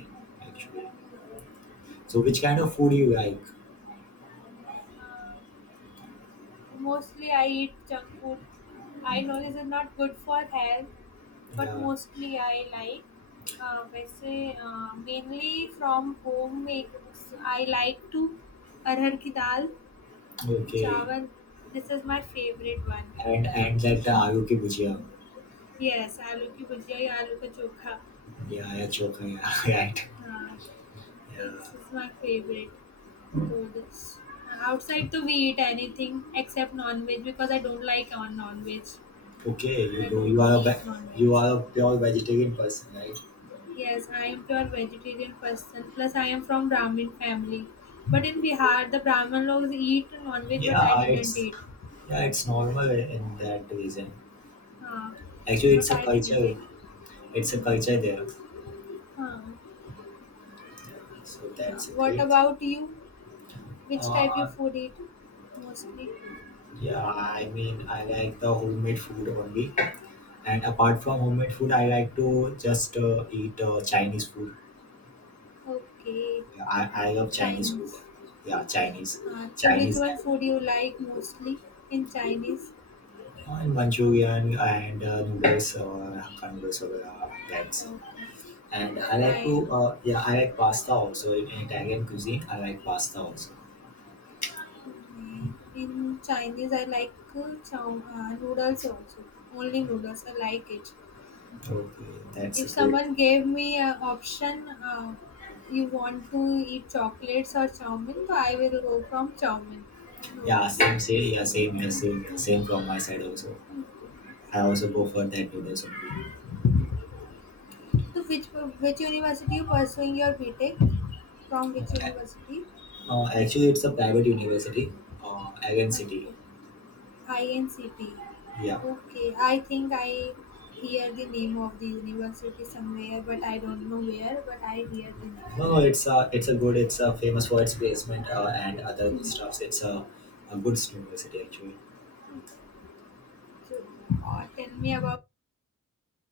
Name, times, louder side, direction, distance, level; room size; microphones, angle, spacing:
voice 1, 2.1-3.4 4.7-4.8 9.1-9.2 11.5-11.8 20.4-21.0 23.2-25.0 28.4-30.0 31.4-31.5 33.3-33.5 34.5-34.6 39.4-40.8 41.2-43.1 50.6-51.4 52.1-54.0 55.5-56.5 57.3-58.2 61.4-61.7 62.1-62.2 64.0-64.5 66.3-66.4 66.8-69.9 70.4-74.5 76.6-77.9 78.5-79.1 79.6-80.1 83.5-87.8 88.2-88.3 88.7-93.4 94.4-94.6 95.4-95.5 101.6-101.8 102.4-102.9 110.4-113.5 114.5-116.3 119.7-119.8 122.0-122.1 122.9-124.9 125.2-126.2 128.5-128.9 135.5-140.0 140.5-141.0 141.3-141.7, left 2 dB, 25° left, 2.0 m, -26 dB
voice 2, 6.8-8.3 9.0-10.9 11.6-13.0 13.6-16.9 17.4-18.3 18.9-19.7 20.8-21.3 21.7-23.0 25.8-28.0 30.2-30.5 31.4-31.5 31.9-32.7 33.5-33.7 34.5-38.8 40.0-41.2 43.8-47.7 48.1-51.5 54.8-55.1 55.7-56.5 57.5-57.6 58.2-58.3 58.9-59.5 61.7-62.9 63.9-64.9 65.5-66.2 75.7-76.4 77.4-77.8 78.5-78.6 79.2-81.6 81.9-82.6 87.8-88.0 89.2-89.7 95.2-95.5 95.8-97.1 97.3-99.0 99.5-100.8 102.6-105.2 105.7-109.8 110.3-110.6 111.7-112.0 112.3-112.4 113.7-113.8 116.1-116.2 116.5-116.9 118.1-121.1 121.5-122.6 125.9-126.1 127.3-128.1 128.8-130.3 130.8-135.3 137.3-137.5 139.1-139.3 143.7-143.8 144.1-145.2, left 6 dB, 55° left, 0.6 m, -29 dB
4.2 x 2.3 x 4.2 m
wide cardioid pair, 50°, 32 cm